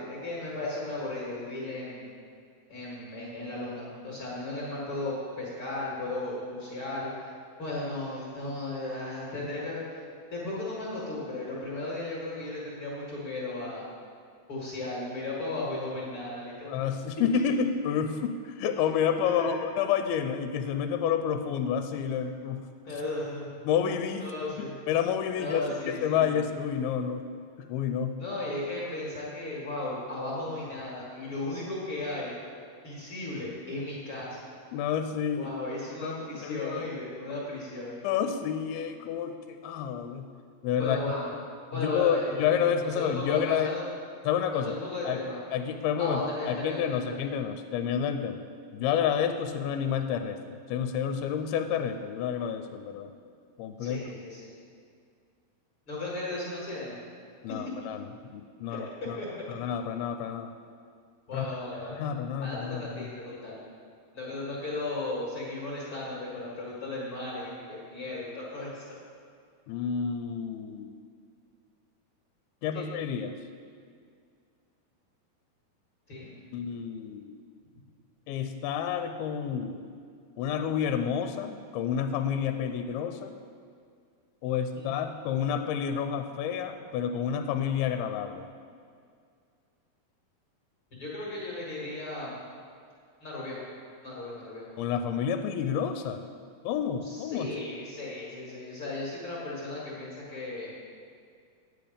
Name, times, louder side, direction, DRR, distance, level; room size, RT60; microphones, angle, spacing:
voice 1, 0.0-2.1 2.7-7.1 7.6-10.0 10.3-13.9 14.5-16.8 19.2-19.6 22.9-23.5 24.2-24.8 25.4-26.4 28.2-32.3 32.8-34.4 35.4-38.0 40.8-41.3 41.7-42.7 42.9-43.8 44.5-45.4 46.0-47.3 53.8-54.5 55.9-57.0 57.5-57.6 58.7-59.5 61.3-62.0 62.4-63.6 64.1-69.0 72.7-72.9 76.1-76.4 84.7-84.8 90.9-92.4 93.2-93.6 94.0-94.7 97.0-100.7, left 2 dB, 45° left, -6 dB, 1.9 m, -35 dB
voice 2, 16.7-22.7 23.6-24.3 24.9-27.3 27.6-28.2 34.7-35.5 36.0-36.9 38.0-40.3 40.6-41.0 41.3-41.4 41.7-43.7 44.3-44.8 45.0-45.2 45.5-48.4 48.7-50.4 50.7-53.1 53.6-54.0 57.4-59.2 59.5-60.5 61.3-61.5 62.0-63.1 69.7-70.9 72.6-73.3 76.5-77.3 78.3-79.8 80.4-83.3 84.4-88.5 94.8-96.2 96.6-97.5, left 8 dB, 85° left, 7 dB, 2.4 m, -29 dB
9.8 x 8.7 x 5.0 m, 2.2 s
omnidirectional pair, 4.5 m